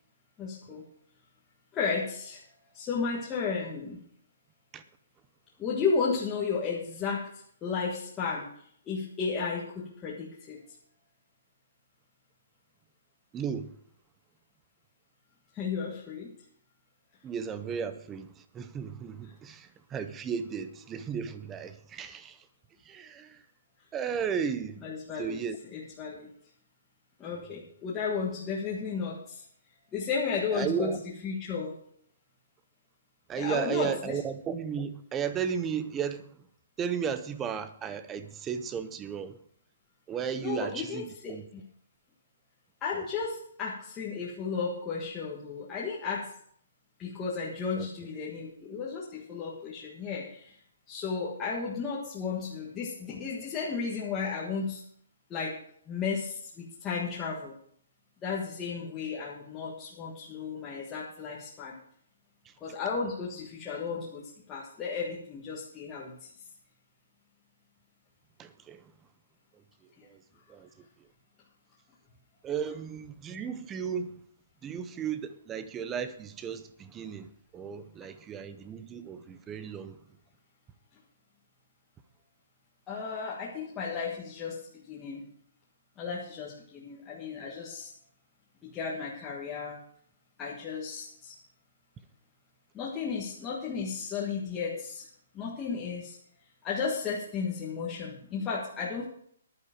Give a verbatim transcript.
That's cool. All right. So my turn. Would you want to know your exact lifespan if A I could predict it? No. Are you afraid? Yes, I'm very afraid. I fear death. Let me never lie. Hey. That's So valid. yes, It's valid. Okay. Would I want to? Definitely not. The same way I don't want are to go to you the future. are you I would are you not. are you This are telling me are you telling me you are telling me as if I I, I said something wrong while you are no, you choosing didn't the same say. thing. I'm just asking a follow-up question. Though. I didn't ask because I judged you in any way. It was just a follow-up question here. So I would not want to. This is the same reason why I won't like mess with time travel. That's the same way I would not want to know my exact lifespan. Because I don't want to go to the future. I don't want to go to the past. Let everything just stay how it is. Okay. Okay, that's that's okay. Um, do you feel do you feel that like your life is just beginning or like you are in the middle of a very long book? Uh, I think my life is just beginning. My life is just beginning. I mean, I just began my career. I just nothing is nothing is solid yet. Nothing is. I just set things in motion. In fact, I don't.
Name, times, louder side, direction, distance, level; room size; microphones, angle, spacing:
voice 1, 0.4-0.9 1.7-2.4 2.7-4.0 5.6-7.3 7.6-8.5 8.9-10.6 15.5-16.3 24.8-25.4 25.7-26.3 27.2-29.4 29.9-30.9 31.2-31.8 33.3-34.1 40.4-41.6 42.8-46.2 47.0-50.5 50.9-54.8 55.3-55.6 55.9-57.5 58.2-61.8 62.6-66.1 70.0-70.1 82.9-85.3 86.0-87.9 88.6-89.8 90.4-91.3 92.7-95.1 95.3-96.2 96.6-99.0, left 5 dB, 15° left, 1.5 m, -34 dB
voice 2, 13.3-13.7 17.2-22.5 22.8-23.4 23.9-24.8 25.2-25.6 27.3-27.6 30.5-31.0 33.3-36.5 36.8-39.4 40.1-41.4 42.9-43.0 47.8-47.9 62.4-62.5 68.4-68.9 70.0-70.2 70.5-70.8 72.4-74.2 74.6-80.0, right 7 dB, 10° right, 0.6 m, -35 dB
11.0 x 9.5 x 5.1 m
hypercardioid pair, 170°, 0 cm